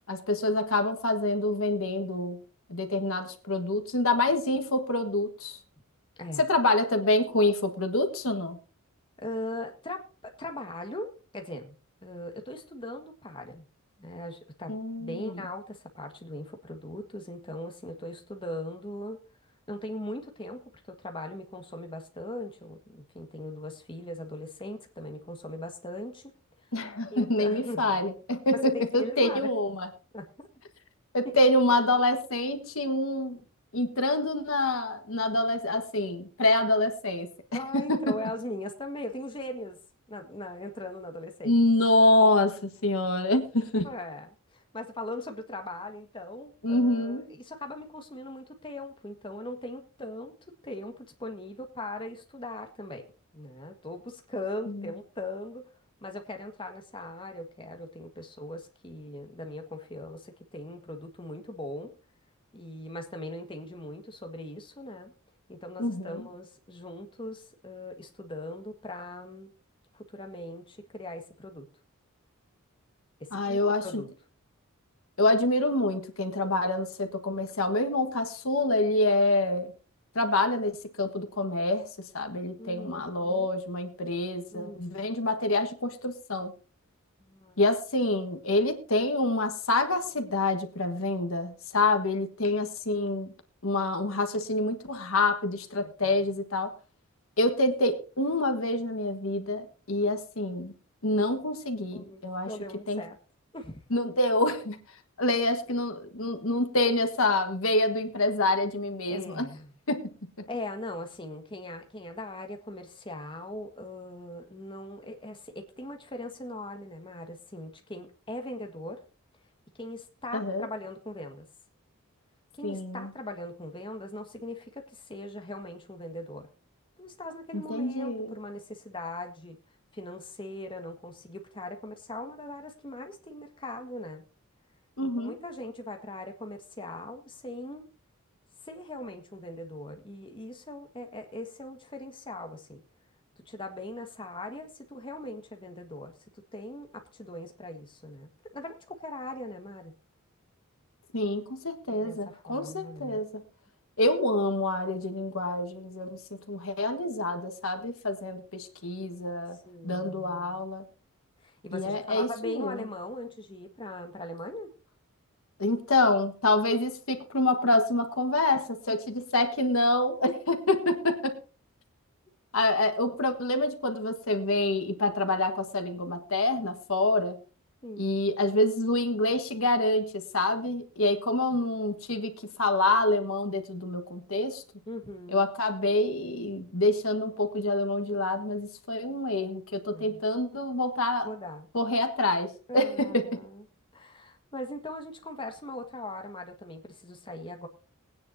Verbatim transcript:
As pessoas acabam fazendo, vendendo determinados produtos, ainda mais infoprodutos. É. Você trabalha também com infoprodutos ou não? Uh, tra trabalho, quer dizer, uh, eu estou estudando para, né? Está hum. bem alta essa parte do infoprodutos, então assim, eu estou estudando, não tenho muito tempo, porque o trabalho me consome bastante, eu, enfim, tenho duas filhas adolescentes que também me consomem bastante. Então, nem me fale. Você tem eu tenho uma. Eu tenho uma adolescente, um entrando na, na adolescência, assim, pré-adolescência. Ah, então é as minhas também. Eu tenho gêmeos na, na, entrando na adolescência. Nossa Senhora! É. Mas falando sobre o trabalho, então, uhum. uh, isso acaba me consumindo muito tempo. Então, eu não tenho tanto tempo disponível para estudar também, né? Estou buscando, uhum. tentando. Mas eu quero entrar nessa área, eu quero, eu tenho pessoas que, da minha confiança, que tem um produto muito bom, e, mas também não entende muito sobre isso, né? Então nós uhum. estamos juntos uh, estudando para futuramente criar esse produto. Esse ah, tipo eu acho, produto. Eu admiro muito quem trabalha no setor comercial. Meu irmão caçula, ele é, trabalha nesse campo do comércio, sabe? Ele tem uma loja, uma empresa, vende materiais de construção. E assim, ele tem uma sagacidade para venda, sabe? Ele tem assim uma, um raciocínio muito rápido, estratégias e tal. Eu tentei uma vez na minha vida e assim, não consegui. Eu acho que tem... Não deu. Falei, acho que não, não, não tenho essa veia do empresária de mim mesma. É. É, não, assim, quem é, quem é da área comercial, uh, não, é, é, é que tem uma diferença enorme, né, Mara, assim, de quem é vendedor e quem está uhum. trabalhando com vendas. Quem Sim. está trabalhando com vendas não significa que seja realmente um vendedor. Tu estás naquele Entendi. momento por uma necessidade financeira, não conseguiu, porque a área comercial é uma das áreas que mais tem mercado, né? Uhum. Muita gente vai para a área comercial sem... ser realmente um vendedor, e isso é, é, é, esse é o diferencial, assim, tu te dá bem nessa área se tu realmente é vendedor, se tu tem aptidões para isso, né? Na verdade, qualquer área, né, Mara? Sim, com certeza, forma, com certeza. Né? Eu amo a área de linguagens, eu me sinto realizada, sabe? Fazendo pesquisa, Sim. dando aula. E você e já é, falava é bem mesmo. o alemão antes de ir para a Alemanha? Então, talvez isso fique para uma próxima conversa. Se eu te disser que não... O problema de quando você vem para trabalhar com a sua língua materna fora, hum. e às vezes o inglês te garante, sabe? E aí, como eu não tive que falar alemão dentro do meu contexto, uhum. eu acabei deixando um pouco de alemão de lado, mas isso foi um erro, que eu estou tentando voltar, Mudar. correr atrás. Uhum. Mas então a gente conversa uma outra hora, Mara, eu também preciso sair agora.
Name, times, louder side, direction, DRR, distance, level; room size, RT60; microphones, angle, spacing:
voice 1, 0.1-2.4 2.7-5.6 6.4-8.6 14.7-15.4 26.7-29.9 31.1-33.4 33.7-37.3 37.5-38.2 41.4-43.9 46.6-47.2 54.7-54.9 65.8-66.3 73.3-74.0 75.2-79.7 80.1-81.8 82.1-86.5 87.6-93.3 93.6-96.7 97.4-100.7 101.0-102.5 102.9-103.0 103.9-104.8 105.2-109.5 109.9-110.1 120.3-120.7 122.6-123.1 127.5-128.3 135.0-135.3 151.1-153.4 154.0-156.2 156.5-159.6 159.8-160.8 161.7-162.8 165.6-171.4 172.5-177.4 178.0-182.3 182.6-184.6 185.3-191.3 191.7-193.4, left 2 dB, 70° left, 7 dB, 1.5 m, -26 dB
voice 2, 6.2-6.5 9.2-11.7 12.0-13.6 14.0-19.2 19.7-26.3 27.1-28.0 28.5-29.5 30.1-30.5 31.2-31.3 31.7-31.8 37.5-39.8 40.1-41.5 43.8-50.3 50.6-53.0 53.3-55.7 56.0-61.9 62.5-65.1 65.5-69.5 69.9-71.6 73.2-74.1 82.6-83.5 84.5-85.3 87.3-87.6 95.8-96.1 101.9-103.2 103.5-103.8 109.1-109.7 110.5-119.0 119.8-121.4 122.6-126.5 127.0-129.6 129.9-134.2 135.2-137.8 138.6-142.8 143.5-146.1 146.5-149.9 151.9-153.2 159.7-160.6 161.4-164.7 168.5-168.6 177.8-178.2 181.1-181.4 184.9-185.5 189.9-190.2 191.2-191.7 192.7-193.6 193.9-197.7, left 1 dB, 25° left, 5 dB, 1.6 m, -40 dB
20.5 x 9.6 x 2.7 m, 0.35 s
head